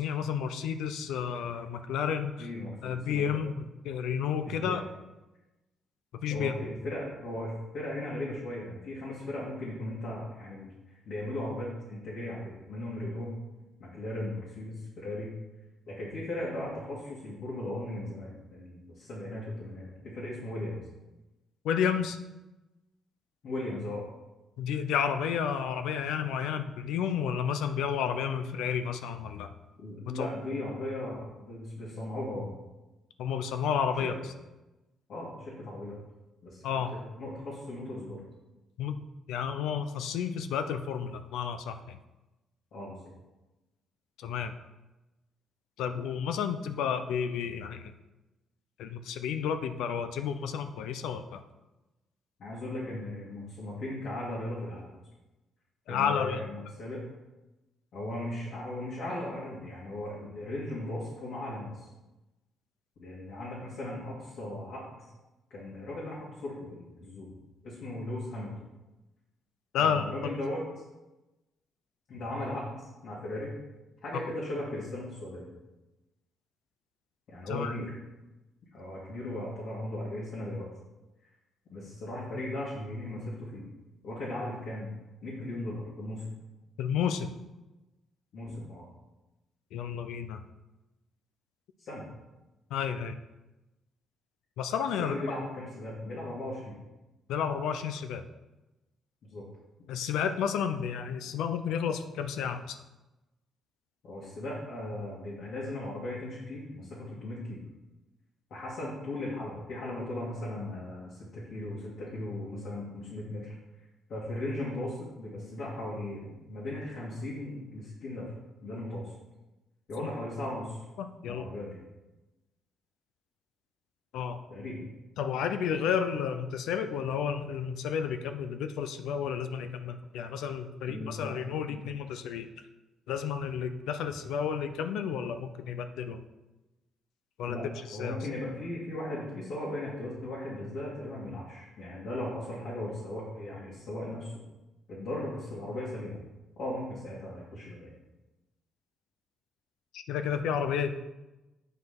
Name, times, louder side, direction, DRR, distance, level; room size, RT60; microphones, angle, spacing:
voice 1, 0.0-2.5 2.8-4.8 6.2-6.6 21.6-22.2 24.6-29.5 30.1-30.3 33.2-34.1 36.6-37.0 38.8-39.0 39.3-42.0 44.2-44.6 45.8-47.9 48.8-51.4 55.9-56.4 69.7-70.1 77.5-77.7 86.8-87.3 89.7-90.4 92.7-93.2 94.6-95.1 97.3-98.3 99.9-102.8 121.0-121.5 124.1-124.4 125.2-132.5 133.1-136.2 137.4-137.6 137.9-138.2 149.9-151.0, left 7 dB, 85° left, 9 dB, 0.6 m, -31 dB
voice 2, 2.4-3.4 4.5-4.8 6.3-13.3 13.8-15.3 15.9-20.8 23.4-24.0 29.8-32.5 33.9-34.1 35.1-36.0 36.4-36.6 36.9-38.2 42.7-43.1 52.4-54.9 55.9-57.0 57.9-61.9 63.0-65.1 65.5-67.3 67.6-68.7 69.8-70.6 72.1-73.5 74.0-75.5 77.3-77.9 78.7-80.7 81.7-83.6 84.0-84.9 85.2-86.3 88.3-88.8 91.8-92.0 95.0-96.8 99.3-99.4 104.0-107.6 108.5-113.5 114.1-118.3 118.6-119.1 119.9-120.8 121.3-121.8 124.5-124.9 130.9-131.8 137.5-137.6 137.9-144.3 144.9-146.2 146.6-147.9, left 1 dB, 65° left, -7 dB, 2.8 m, -37 dB
7.5 x 5.5 x 6.0 m, 1.0 s
cardioid pair, 90°, 0 cm